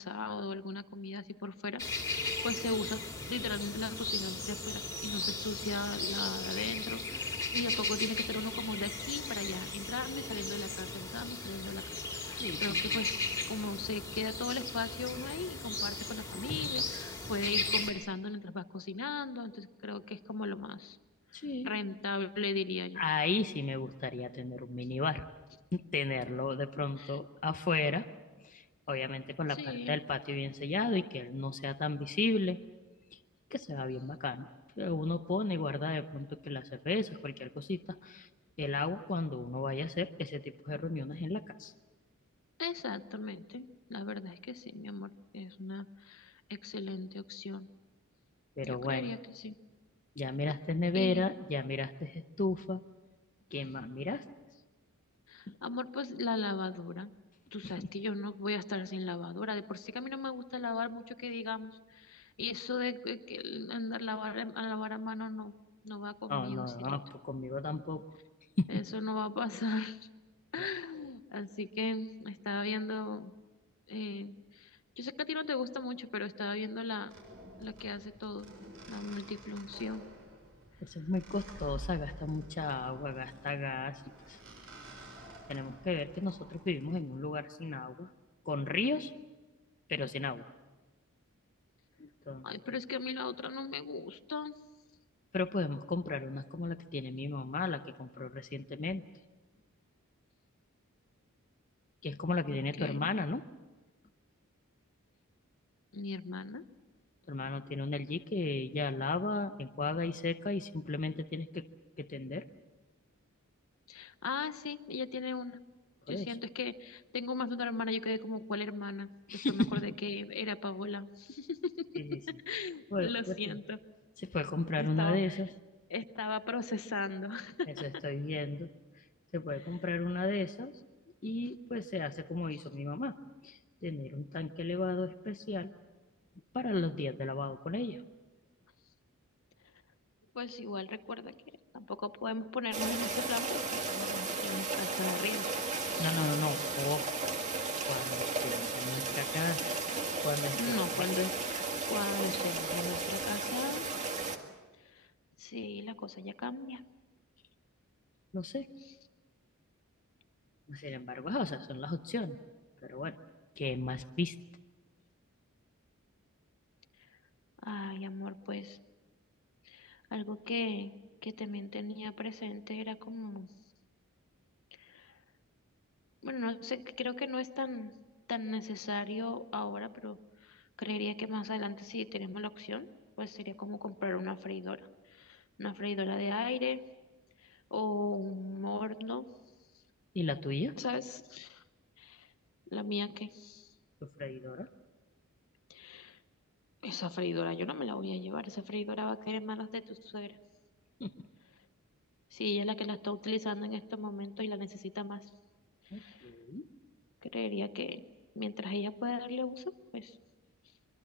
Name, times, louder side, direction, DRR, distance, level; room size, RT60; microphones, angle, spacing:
voice 1, 0.0-3.0 3.3-13.2 13.5-21.0 21.6-23.0 27.0-27.1 29.5-29.9 42.6-47.7 48.6-49.6 50.9-51.2 55.3-57.1 57.5-65.5 65.8-67.0 68.7-70.0 70.5-73.3 73.9-74.7 75.0-77.1 77.6-78.5 78.9-80.0 92.4-94.6 102.5-103.1 105.9-106.6 113.9-115.6 116.1-123.8 124.8-125.4 125.9-128.0 140.3-141.3 141.7-146.2 149.2-150.0 150.5-151.6 151.9-153.9 155.0-155.1 155.4-156.8 167.6-168.8 169.7-170.9 171.2-173.5 174.8-175.1 176.2-177.9 178.3-180.2 180.4-182.9 183.2-186.8 187.4-189.3 190.8-191.6 192.0-192.3 192.7-193.7 195.7-196.2 196.8-200.4 202.3-205.2 205.9-206.3 207.2-208.0 208.4-210.2, left 3 dB, 70° left, 12 dB, 0.8 m, -37 dB
sound 1, 1.8-17.9, left 3 dB, 15° left, 2.7 m, -37 dB
voice 2, 12.3-13.0 21.3-21.7 23.0-25.2 25.7-28.1 28.4-32.6 33.1-33.2 33.5-34.5 34.8-38.3 38.6-41.7 48.6-49.1 50.2-52.8 53.5-54.2 55.5-55.6 57.6-57.9 66.3-68.0 68.6-68.8 70.6-70.7 80.8-84.0 84.3-84.4 85.5-88.1 88.5-89.1 89.9-90.4 92.0-92.8 95.3-99.0 102.0-103.4 107.3-111.6 112.0-112.4 116.1-116.3 119.3-119.8 121.9-122.2 122.9-123.6 124.2-125.5 127.7-128.7 129.3-130.7 131.2-133.1 133.4-135.7 136.5-138.0 145.8-147.1 147.9-149.6 150.2-151.1 158.3-158.7 160.7-162.4 162.8-163.2 163.6-164.3 190.1-190.7 194.0-194.7 201.0-201.1 205.9-206.7, left 3 dB, 35° left, 9 dB, 0.7 m, -35 dB
sound 2, 77.1-87.0, right 1 dB, 65° right, 7.3 m, -50 dB
sound 3, 142.7-154.4, right 3 dB, 30° right, 1.9 m, -35 dB
24.5 x 23.5 x 7.4 m, 1.2 s
head